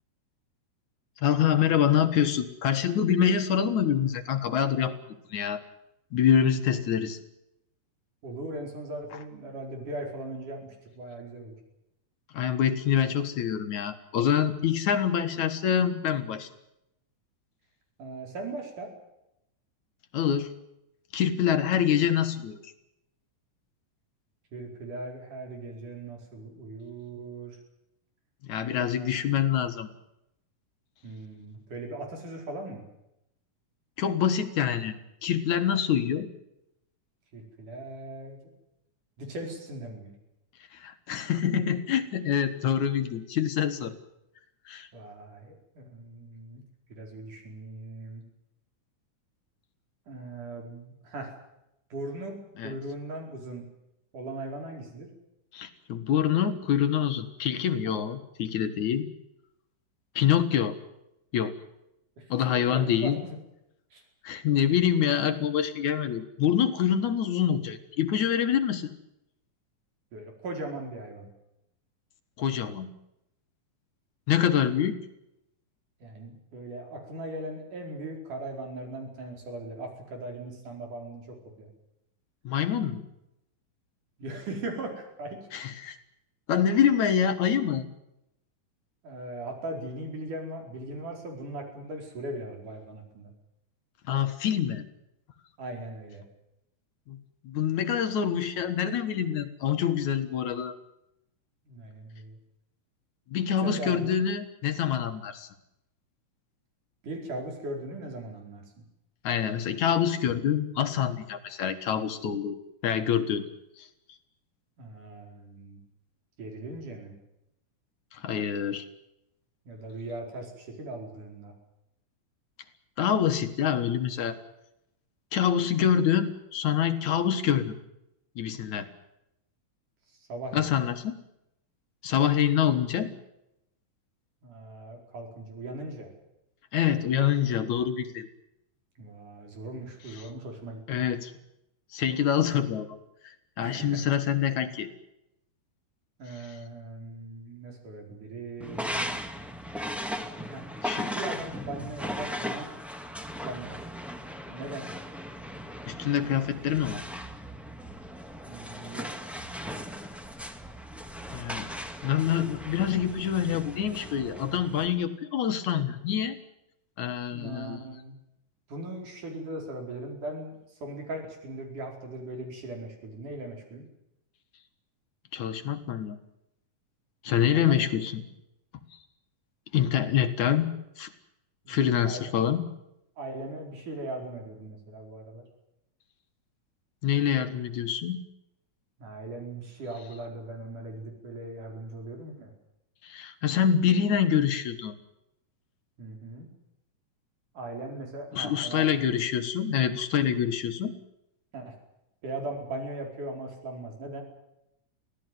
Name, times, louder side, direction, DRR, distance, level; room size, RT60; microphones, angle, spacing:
voice 1, 1.2-4.9 5.3-5.6 6.1-7.2 12.3-16.5 20.1-20.5 21.1-22.6 28.5-29.9 34.0-34.9 35.2-36.3 40.8-43.9 44.7-44.9 52.6-52.7 55.5-59.1 60.2-60.8 61.3-61.5 62.3-63.2 64.2-68.9 72.4-72.9 74.3-75.0 82.4-83.0 85.5-86.0 86.5-87.9 94.1-94.9 97.1-97.2 97.4-100.7 103.3-105.5 109.2-112.6 112.8-113.4 118.2-118.9 123.0-124.4 125.3-127.8 128.4-128.9 130.5-131.2 132.0-133.1 136.7-138.3 140.9-141.3 141.9-142.9 143.6-144.9 150.8-151.1 155.9-157.0 161.3-161.7 162.0-166.4 167.0-167.8 175.3-176.2 177.2-178.2 179.7-180.7 181.0-181.1 181.7-182.6 187.0-188.2 193.0-194.9 198.3-200.9, left 9 dB, 70° left, 9 dB, 2.8 m, -26 dB
voice 2, 8.2-11.5 18.0-18.9 24.5-27.6 28.8-29.1 31.0-32.9 37.3-38.4 39.2-40.1 44.9-46.6 46.9-48.2 50.1-51.3 51.9-52.4 52.6-53.7 54.1-55.1 57.9-58.0 62.2-63.4 63.9-64.0 70.1-71.3 76.0-81.7 84.2-85.4 89.0-93.3 95.6-96.2 101.7-102.4 103.6-104.1 107.0-108.6 114.8-115.8 116.4-117.2 119.7-121.6 130.1-130.7 134.4-136.1 139.0-140.8 143.6-144.1 146.2-149.2 150.1-150.6 151.1-152.7 153.4-153.8 154.5-154.9 158.4-159.1 167.3-168.2 168.7-173.9 177.2-177.8 181.6-182.2 183.2-185.4 189.0-192.5 196.0-196.5 197.5-199.1 201.5-201.8 202.2-204.2, right 2 dB, 75° right, 3 dB, 6.3 m, -39 dB
sound 1, 148.6-164.9, equal, ahead, 0.7 m, -38 dB
24.0 x 16.5 x 9.4 m, 0.83 s
omnidirectional pair, 3.6 m